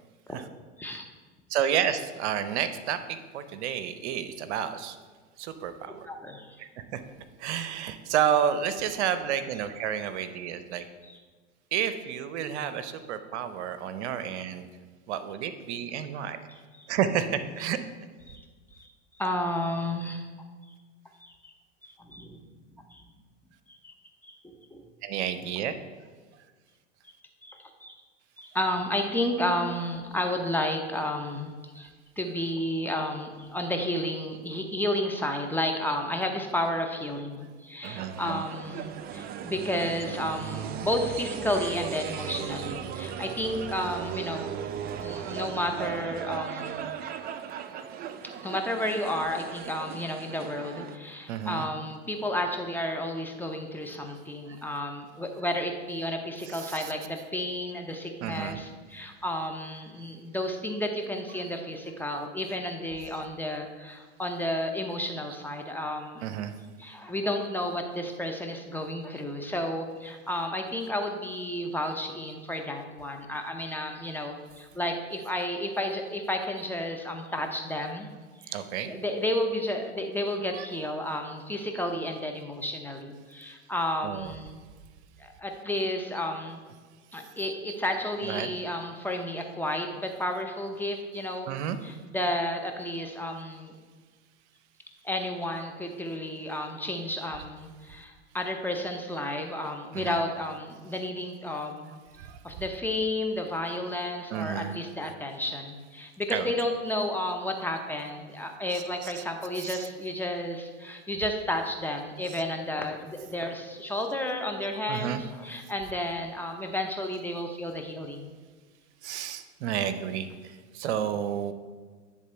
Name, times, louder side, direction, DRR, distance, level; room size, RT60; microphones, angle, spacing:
voice 1, 1.5-5.0 5.4-6.0 6.6-7.0 7.4-10.8 11.7-14.7 15.1-16.4 16.9-17.8 25.0-25.7 37.8-38.5 42.8-42.9 48.0-48.1 48.4-48.5 51.3-51.7 54.1-54.2 54.5-54.6 56.4-56.9 58.2-58.6 60.0-60.1 61.3-61.5 63.0-63.1 66.2-66.5 71.5-71.6 77.7-77.8 78.5-78.9 80.5-80.7 84.0-84.4 87.7-87.8 88.2-88.7 91.5-91.8 99.9-100.2 101.5-101.6 102.2-102.4 104.3-104.7 106.3-106.5 108.7-109.2 109.6-109.9 112.2-112.4 114.9-115.3 119.0-121.5, right 9 dB, 70° right, 11 dB, 0.6 m, -31 dB
voice 2, 6.1-6.6 11.0-11.2 16.8-16.9 18.3-18.4 18.7-18.9 19.2-20.3 21.2-21.5 21.8-22.4 22.9-23.0 23.7-23.9 24.2-24.8 27.4-28.0 28.4-31.9 32.2-46.9 48.4-66.3 66.8-78.1 78.4-78.6 78.9-84.6 85.2-86.6 87.1-91.5 91.8-93.7 95.0-102.0 102.4-118.3, left 1 dB, 5° left, 2 dB, 0.7 m, -32 dB
sound 1, 37.8-51.0, right 8 dB, 30° right, 0.4 m, -37 dB
10.0 x 3.6 x 4.4 m, 1.5 s
hypercardioid pair, 95°, 35 cm